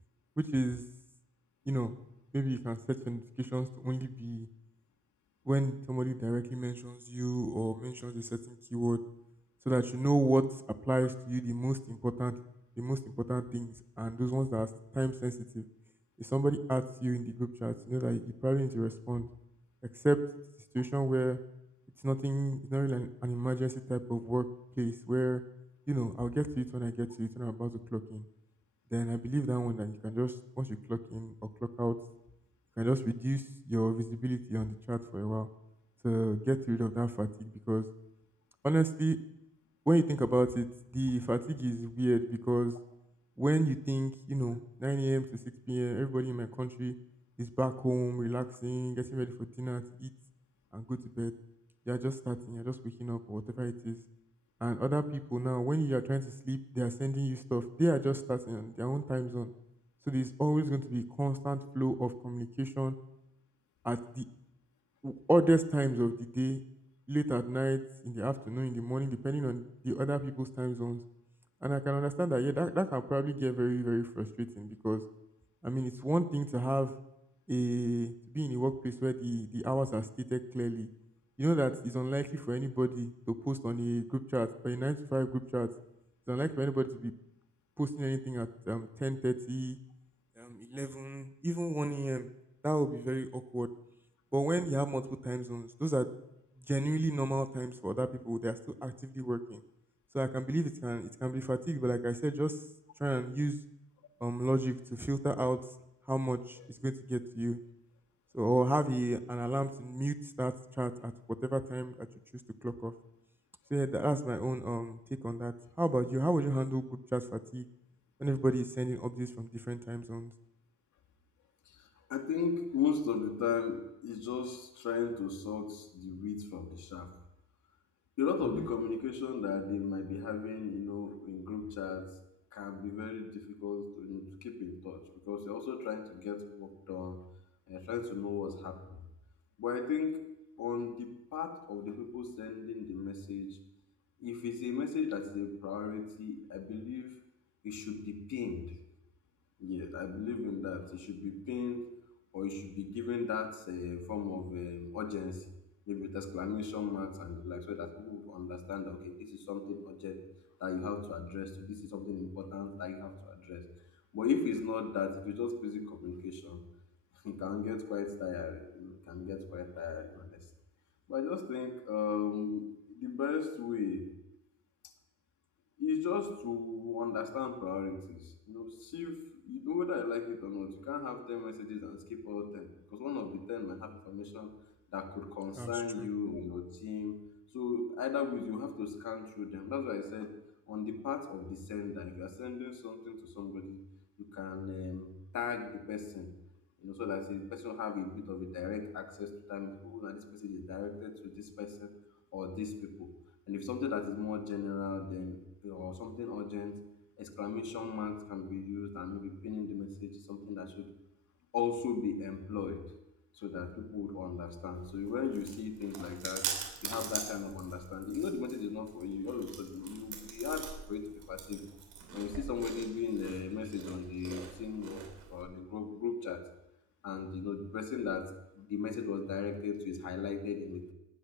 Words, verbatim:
which is, you know, maybe you can set your notifications to only be when somebody directly mentions you or mentions a certain keyword so that you know what applies to you the most important the most important things and those ones that are time sensitive. If somebody asks you in the group chat, you know that you probably need to respond. Except it's a situation where it's nothing it's not really an, an emergency type of workplace where, you know, I'll get to it when I get to it when I'm about to clock in. Then I believe that one that you can just once you clock in or clock out, you can just reduce your visibility on the chat for a while to get rid of that fatigue because honestly, when you think about it, the fatigue is weird because when you think, you know, nine a m to six p m, everybody in my country is back home, relaxing, getting ready for dinner to eat and go to bed. They are just starting, you're just waking up or whatever it is. And other people now, when you are trying to sleep, they are sending you stuff. They are just starting on their own time zone. So there's always going to be constant flow of communication at the oddest times of the day, late at night, in the afternoon, in the morning, depending on the other people's time zones. And I can understand that, yeah, that, that can probably get very, very frustrating because, I mean, it's one thing to have a, to be in a workplace where the, the hours are stated clearly. You know that it's unlikely for anybody to post on a group chat, or a nine to five group chat. It's unlikely for anybody to be posting anything at um, ten thirty, um, eleven, even one a m. That would be very awkward. But when you have multiple time zones, those are genuinely normal times for other people. They are still actively working. So I can believe it can it can be fatigue, but like I said, just try and use um logic to filter out how much it's going to get to you. So or have a, an alarm to mute that chat at whatever time that you choose to clock off. So yeah, that- that's my own um take on that. How about you? How would you handle group chat fatigue when everybody is sending updates from different time zones? I think most of the time it's just trying to sort the wheat from the chaff. A lot of the communication that they might be having, you know, in group chats can be very difficult to, you know, to keep in touch because you're also trying to get work done and you're trying to know what's happening. But I think on the part of the people sending the message, if it's a message that is a priority, I believe it should be pinned. Yes, I believe in that. It should be pinned or it should be given that uh, form of um, urgency, maybe with exclamation marks and the like, so that people would understand that, okay, this is something urgent that you have to address, so this is something important that you have to address. But if it's not that, if it's just basic communication, it can get quite tiring. It can get quite tiring, honestly. But I just think um, the best way it's just to understand priorities. You know, see if you know whether I like it or not. You can't have ten messages and skip all ten because one of the ten might have information that could That's concern true. you or your team. So either way, you have to scan through them. That's why I said on the part of the sender, if you are sending something to somebody, you can um, tag the person. You know, so that the person will have a bit of a direct access to time. Oh, now this message is directed to this person or these people. And if something that is more general, then or something urgent, exclamation marks can be used, and maybe pinning the message is something that should also be employed so that people would understand. So when you see things like that, you have that kind of understanding. You know the message is not for you. All of a sudden, you will be hard for you to be passive. When you see somebody doing a message on the team or the group, group chat, and you know the person that the message was directed to is highlighted in it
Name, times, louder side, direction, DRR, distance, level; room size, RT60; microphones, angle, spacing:
voice 1, 0.4-0.8 1.7-1.9 2.3-4.5 5.5-9.0 9.7-10.6 10.9-12.3 12.8-13.0 13.3-14.7 14.9-15.6 16.2-19.3 20.0-20.2 20.7-21.4 22.0-24.5 24.8-25.4 25.9-28.2 28.9-31.3 31.8-32.0 32.8-35.5 36.0-37.9 38.6-39.2 39.9-40.7 40.9-42.7 43.4-45.2 45.7-46.9 47.4-50.1 50.7-51.3 51.9-54.0 54.6-59.5 60.1-62.9 63.8-64.2 65.0-66.6 67.1-71.0 71.6-75.0 75.6-76.9 77.5-80.9 81.4-85.7 86.3-87.1 87.8-89.8 90.4-92.3 92.6-93.7 94.3-96.1 96.7-99.6 100.1-102.6 103.0-103.6 104.2-105.6 106.1-107.6 108.3-111.1 111.4-112.1 112.6-112.9 113.7-117.7 118.2-120.3 128.6-128.7 185.6-185.7, right 1 dB, 5° right, 10 dB, 0.8 m, -32 dB
voice 2, 121.7-127.1 128.2-132.1 132.5-137.2 137.7-139.0 139.6-140.2 140.6-143.5 144.2-147.1 147.6-148.8 149.6-151.9 152.3-155.4 155.9-160.2 160.6-163.7 164.1-166.6 167.2-170.4 171.1-174.1 175.8-184.5 184.9-187.2 187.5-190.3 190.7-193.8 194.2-196.3 196.8-201.9 202.3-203.1 203.5-206.8 207.2-210.9 211.5-212.9 213.3-216.5 216.8-221.6 222.1-226.4 227.0-228.3 228.6-230.9, left 6 dB, 70° left, 6 dB, 2.0 m, -37 dB
Chewing mastication, 214.7-225.4, right 7 dB, 90° right, 3.1 m, -44 dB
18.5 x 6.5 x 6.4 m, 0.85 s
cardioid pair, 90°, 30 cm